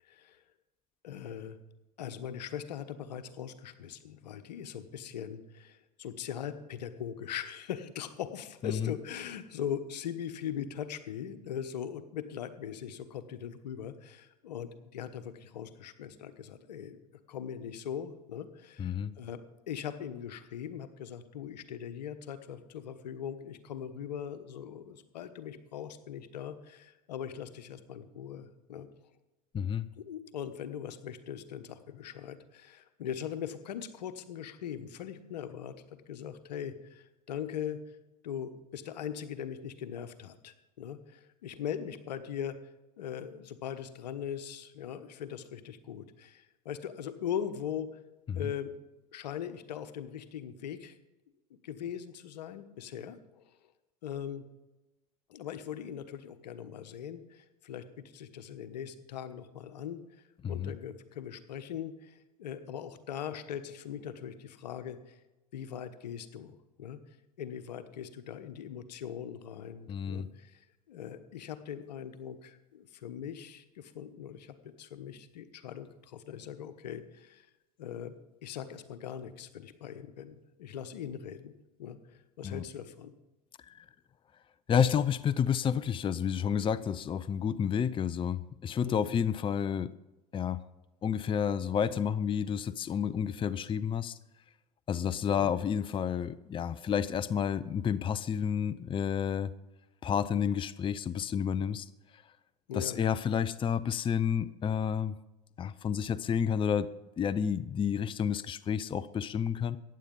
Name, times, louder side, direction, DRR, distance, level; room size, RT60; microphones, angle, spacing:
voice 1, 0.0-0.4 1.0-1.6 2.0-17.0 17.3-28.9 30.0-35.7 36.1-38.0 38.2-42.6 43.0-48.0 48.3-48.7 49.1-51.0 51.5-53.5 54.0-54.4 55.3-60.0 60.5-65.2 65.5-67.0 67.4-77.5 77.8-78.1 78.4-81.5 81.8-83.1 88.8-89.2 102.7-103.0, left 9 dB, 80° left, 10 dB, 1.2 m, -40 dB
voice 2, 18.8-19.1 29.5-29.8 48.3-48.4 60.4-60.7 69.9-70.3 82.4-82.6 83.6-83.9 84.7-89.9 90.3-90.6 91.0-94.2 94.9-99.5 100.0-102.2 102.7-105.2 105.6-106.9 107.2-109.8, left 8 dB, 25° left, 16 dB, 0.6 m, -30 dB
15.0 x 9.9 x 5.4 m, 1.0 s
hypercardioid pair, 90°, 21 cm